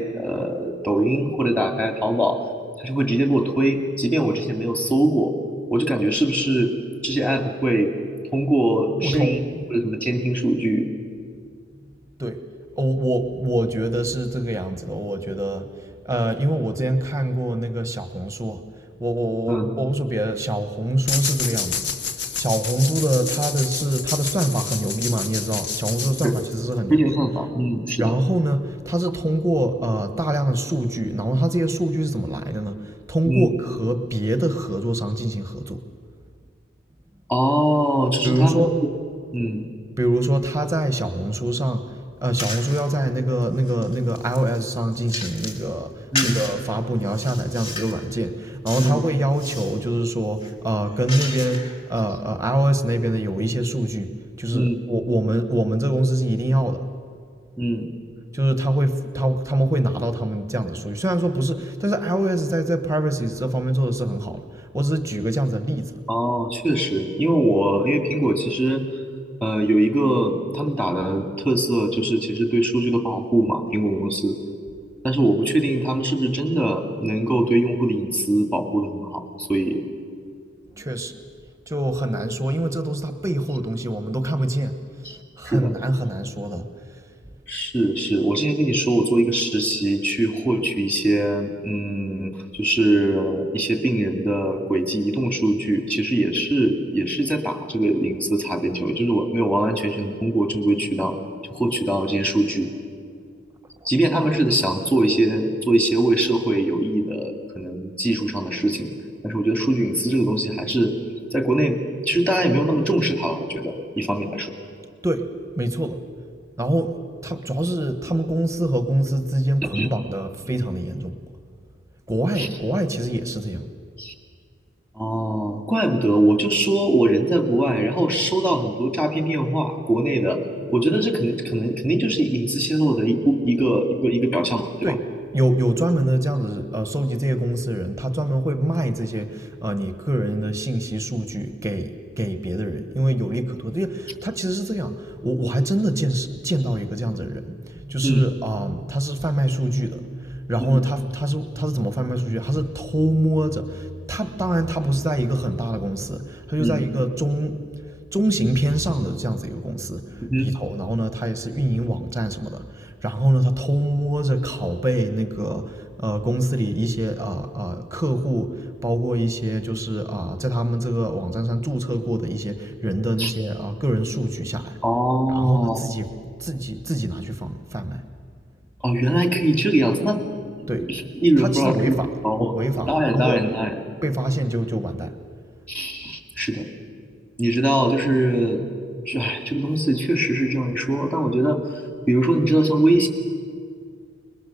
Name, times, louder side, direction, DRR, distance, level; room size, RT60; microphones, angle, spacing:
voice 1, 0.0-2.4 2.8-5.3 5.7-6.7 7.0-7.9 8.3-9.4 9.7-10.9 19.5-19.7 26.2-26.4 26.9-28.1 33.3-33.5 37.3-38.6 39.3-39.7 46.1-46.4 48.8-49.0 54.5-54.8 57.6-57.8 66.1-68.9 69.4-74.4 75.0-79.8 85.1-85.2 85.5-85.7 87.5-101.1 101.5-102.7 103.8-108.9 109.2-110.9 111.3-111.8 112.1-114.5 119.6-119.9 122.4-122.5 124.0-124.1 125.0-130.4 130.7-134.9 148.0-148.2 150.6-150.8 156.6-156.8 160.2-160.5 173.2-173.3 174.8-175.9 178.8-180.2 180.6-182.0 182.2-182.6 182.9-183.7 185.7-186.7 187.4-188.6 189.1-191.6 192.1-193.1, right 1 dB, 5° left, 3 dB, 2.2 m, -22 dB
voice 2, 9.0-9.4 12.2-12.4 12.8-18.6 19.0-21.9 22.4-27.2 28.0-35.8 38.2-38.7 40.0-54.1 54.4-56.8 58.3-65.9 80.8-81.1 81.7-84.7 85.4-86.7 103.8-103.9 115.0-115.3 115.5-116.0 116.6-121.1 122.1-123.6 134.8-135.0 135.3-174.8 175.3-176.1 176.4-178.0 180.7-180.9 181.4-182.1 182.5-183.5 184.0-185.1, right 1 dB, 15° right, 8 dB, 1.3 m, -24 dB
sound 1, 21.1-26.8, left 6 dB, 65° left, 1.4 m, -29 dB
sound 2, 42.4-42.9 43.4-45.7 46.1-46.6 47.1-48.0 48.7-49.0 49.3-49.8 50.3-51.8, left 2 dB, 30° left, 2.6 m, -31 dB
29.5 x 21.0 x 6.8 m, 2.1 s
head